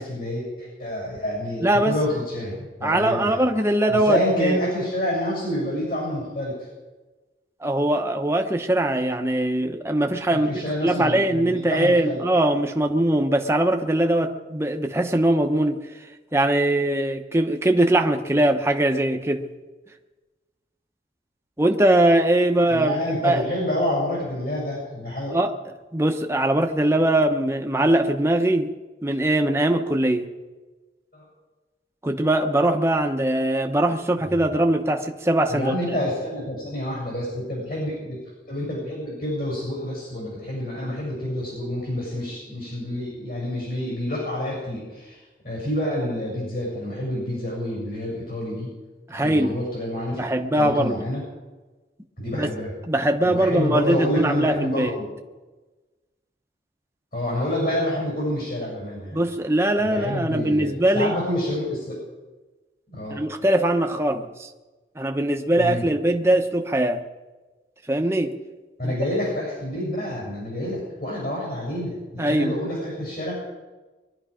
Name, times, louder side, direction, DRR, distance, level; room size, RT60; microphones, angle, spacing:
voice 1, 0.0-3.4 3.9-6.7 10.3-12.2 22.7-25.3 31.1-31.2 35.5-38.2 38.5-45.2 45.4-48.7 49.2-50.2 50.6-51.2 52.2-52.7 53.2-55.1 57.1-59.2 59.8-62.0 62.9-63.2 65.6-65.8 68.8-73.3, left 1 dB, 50° left, -4 dB, 7.0 m, -28 dB
voice 2, 1.6-2.0 2.8-4.6 7.6-10.5 10.8-15.9 16.3-19.5 21.6-23.0 23.2-23.4 25.3-25.5 25.9-28.7 29.0-30.3 32.0-36.0 49.1-49.6 50.1-51.0 52.3-52.5 52.9-55.0 59.1-61.1 63.1-64.5 65.0-67.0 67.9-68.4 68.8-68.9 72.2-72.5, right 1 dB, 15° right, 4 dB, 1.0 m, -21 dB
23.0 x 12.0 x 5.1 m, 1.2 s
head